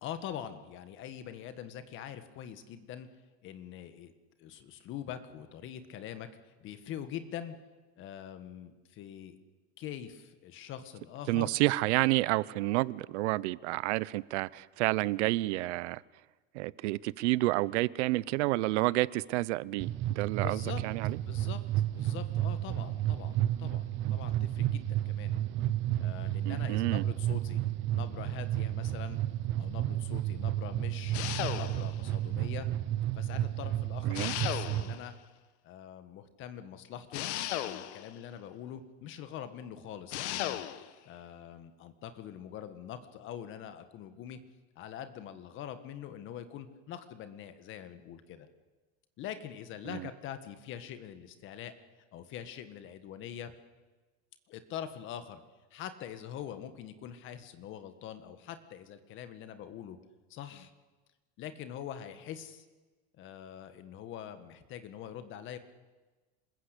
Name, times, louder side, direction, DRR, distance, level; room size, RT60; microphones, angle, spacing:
voice 1, 0.0-3.1 3.4-4.1 4.4-7.6 8.0-9.4 9.8-11.5 20.4-20.8 21.2-25.4 26.0-27.6 27.9-29.2 29.6-31.2 31.5-32.7 33.2-35.2 35.6-37.3 37.6-40.6 41.1-44.4 44.8-48.5 49.2-51.7 52.1-53.5 54.5-55.4 55.7-60.0 60.3-60.7 61.4-62.7 63.2-65.6, left 10 dB, 35° left, 10 dB, 1.8 m, -44 dB
voice 2, 11.3-16.0 16.5-19.9 20.1-21.2 26.4-27.0 34.0-34.3 49.9-50.1, right 19 dB, 75° right, 20 dB, 0.8 m, -30 dB
sound 1, 19.8-34.9, right 13 dB, 35° right, 1.0 m, -32 dB
sound 2, 31.1-32.0 34.1-35.1 37.1-38.2 40.1-40.9, left 13 dB, 70° left, 1.6 m, -35 dB
27.0 x 20.5 x 8.4 m, 1.3 s
cardioid pair, 170°, 35 cm